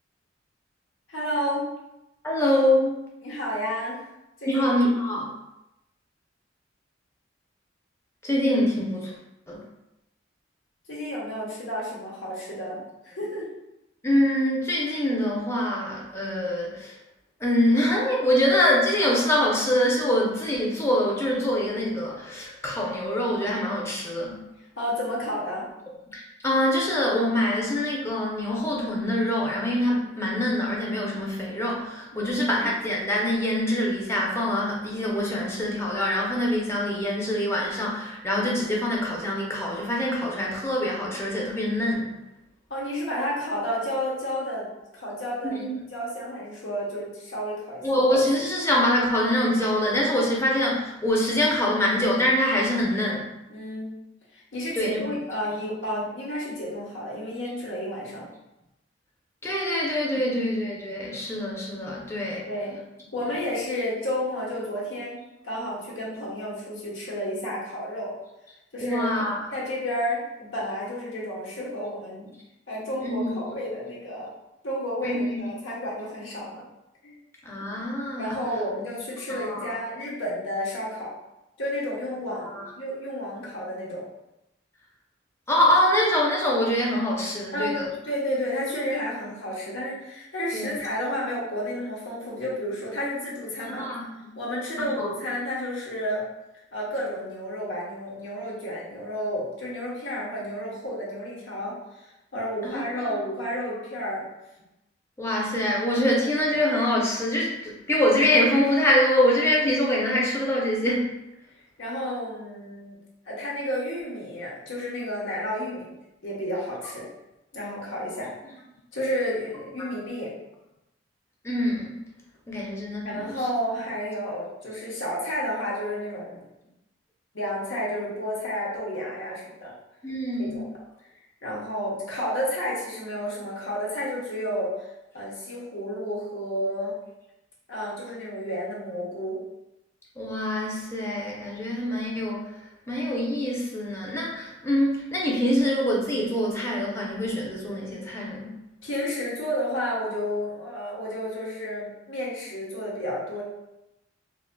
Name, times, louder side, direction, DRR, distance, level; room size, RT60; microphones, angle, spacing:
voice 1, 1.1-1.7 3.2-4.0 4.4-4.6 10.9-13.5 24.8-25.7 32.1-32.3 42.7-45.6 45.9-47.8 53.5-54.0 54.3-58.3 60.1-60.4 62.5-62.8 63.1-68.1 68.7-69.1 69.5-72.3 72.7-74.3 74.6-76.6 77.0-77.1 78.2-81.1 81.6-84.0 87.5-93.8 94.4-96.3 96.7-101.8 102.3-104.3 111.8-113.0 113.3-115.9 116.2-117.1 117.5-118.3 118.9-120.3 123.0-126.4 127.3-129.7 130.4-130.7 131.4-134.7 135.1-136.9 137.7-139.4 148.8-153.4, equal, 85° left, -5 dB, 1.0 m, -31 dB
voice 2, 2.2-2.9 4.5-5.3 8.2-9.1 9.5-9.6 14.0-16.9 17.4-24.4 26.1-42.1 45.4-45.8 47.8-53.3 54.7-55.1 59.4-62.5 68.8-69.4 73.0-73.3 75.0-75.5 77.4-78.4 79.3-79.7 82.3-82.6 85.5-87.9 90.5-90.8 93.6-94.0 95.0-95.1 102.6-103.1 105.2-111.1 121.4-122.0 122.5-123.4 130.0-130.6 140.2-142.5 142.9-148.6, left 1 dB, 15° left, -3 dB, 0.6 m, -24 dB
3.8 x 2.5 x 2.2 m, 0.91 s
head